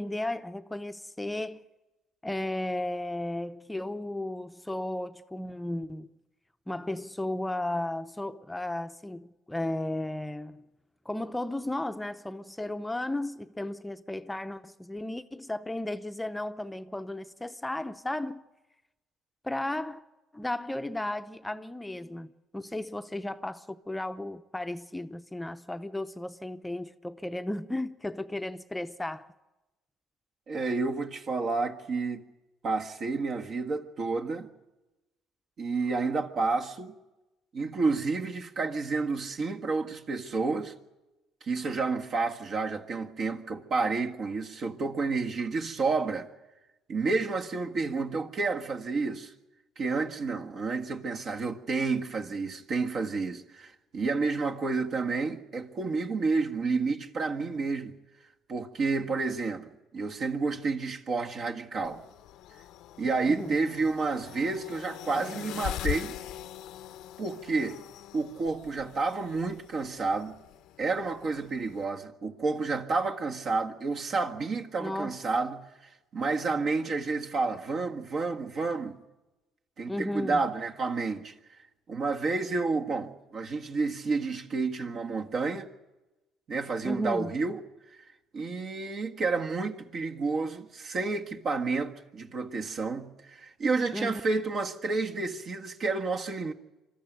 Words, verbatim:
aprender a reconhecer é, que eu sou, tipo, um, uma pessoa, sou, assim, é, como todos nós, né? Somos seres humanos e temos que respeitar nossos limites, aprender a dizer não também quando necessário, sabe? Para dar prioridade a mim mesma. Não sei se você já passou por algo parecido assim na sua vida ou se você entende o que eu tô querendo, que eu tô querendo expressar. É, eu vou te falar que passei minha vida toda e ainda passo, inclusive de ficar dizendo sim para outras pessoas, que isso eu já não faço, já, já tem um tempo que eu parei com isso. Se eu estou com energia de sobra, e mesmo assim eu me pergunto, eu quero fazer isso? Porque antes não, antes eu pensava, eu tenho que fazer isso, tenho que fazer isso. E a mesma coisa também é comigo mesmo, um limite para mim mesmo. Porque, por exemplo, eu sempre gostei de esporte radical. E aí teve umas vezes que eu já quase me matei, porque o corpo já estava muito cansado, era uma coisa perigosa, o corpo já estava cansado, eu sabia que estava cansado, mas a mente às vezes fala, vamos, vamos, vamos. Tem que ter uhum. cuidado, né, com a mente. Uma vez eu, bom, a gente descia de skate numa montanha, né, fazia um uhum. downhill, e que era muito perigoso, sem equipamento de proteção. E eu já tinha uhum. feito umas três descidas, que era o nosso limite.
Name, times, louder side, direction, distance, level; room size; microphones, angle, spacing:
voice 1, 0.0-1.6 2.2-6.1 6.7-10.6 11.0-18.4 19.4-20.0 20.3-29.3 63.3-63.6 74.8-75.2 79.9-80.4 86.8-87.4 93.9-94.2, left 1 dB, 10° left, 0.7 m, -34 dB
voice 2, 30.5-32.3 32.6-34.5 35.6-37.0 37.5-40.7 41.4-46.3 46.9-49.3 49.8-57.9 58.5-62.0 63.0-66.1 67.2-67.8 68.1-70.4 70.8-75.6 76.1-79.0 79.8-81.3 81.9-85.7 86.5-87.6 88.3-96.5, right 4 dB, 55° right, 1.6 m, -30 dB
sound 1, 61.8-71.8, left 13 dB, 75° left, 0.6 m, -41 dB
25.0 x 13.0 x 9.3 m
supercardioid pair, 85°, 0 cm